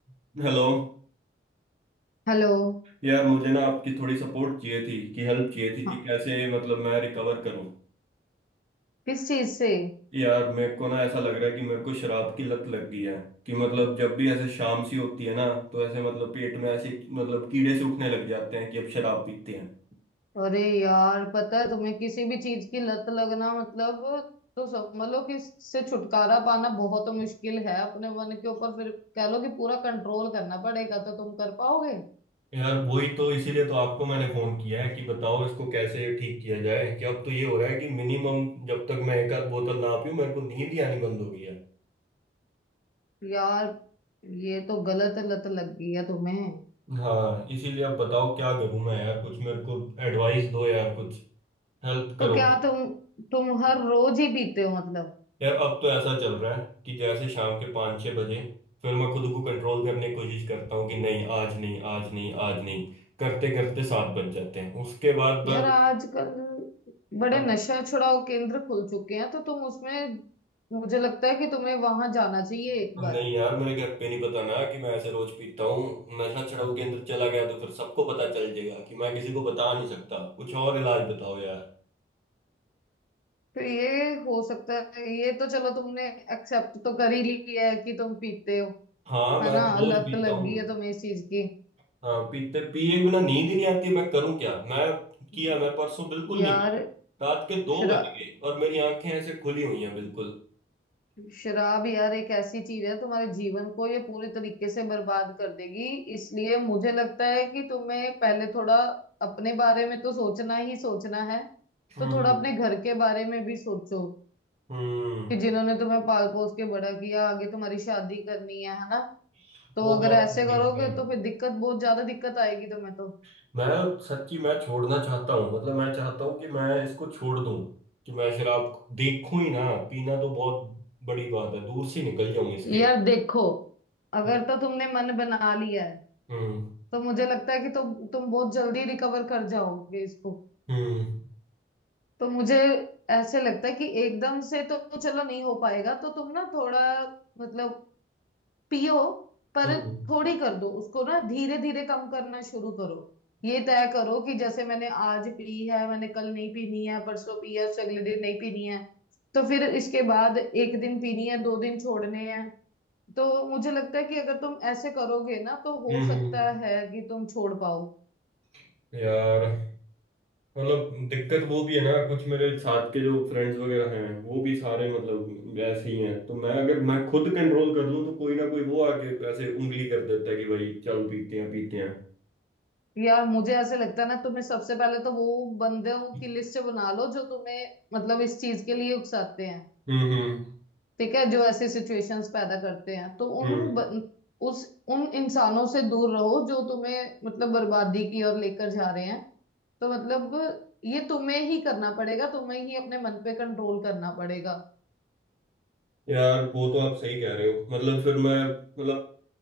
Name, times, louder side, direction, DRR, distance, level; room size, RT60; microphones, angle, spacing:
voice 1, 0.3-0.9 3.0-7.7 10.1-19.7 32.5-41.6 46.9-51.1 51.8-52.4 55.4-58.5 58.8-62.9 63.2-65.7 67.3-67.4 73.0-81.7 89.1-90.6 92.0-95.0 95.3-96.5 97.2-100.3 112.0-112.4 114.7-115.3 119.8-120.2 120.5-121.0 123.2-127.7 128.1-132.8 136.3-136.7 140.7-141.1 149.6-150.0 165.9-166.4 168.9-169.6 170.6-182.0 189.9-190.4 193.4-193.8 206.1-208.9, right 1 dB, 35° right, 0 dB, 2.0 m, -27 dB
voice 2, 2.3-2.8 5.8-6.0 9.1-9.9 20.3-24.2 24.6-32.0 43.2-43.7 44.2-46.6 52.2-52.9 53.3-55.1 65.4-66.7 67.1-70.2 70.7-73.2 83.6-88.7 89.4-91.5 96.3-96.8 97.8-98.0 101.2-111.5 112.0-114.1 115.3-119.1 119.8-123.1 132.6-133.6 134.1-136.0 136.9-140.3 142.2-147.1 147.4-147.7 148.7-149.1 149.5-149.8 150.1-153.0 153.4-158.8 159.3-162.5 163.2-167.9 183.0-189.7 191.0-194.0 194.4-199.2 199.8-200.5 200.8-204.6, left 2 dB, 50° left, 8 dB, 0.8 m, -27 dB
10.5 x 5.3 x 3.4 m, 0.44 s
head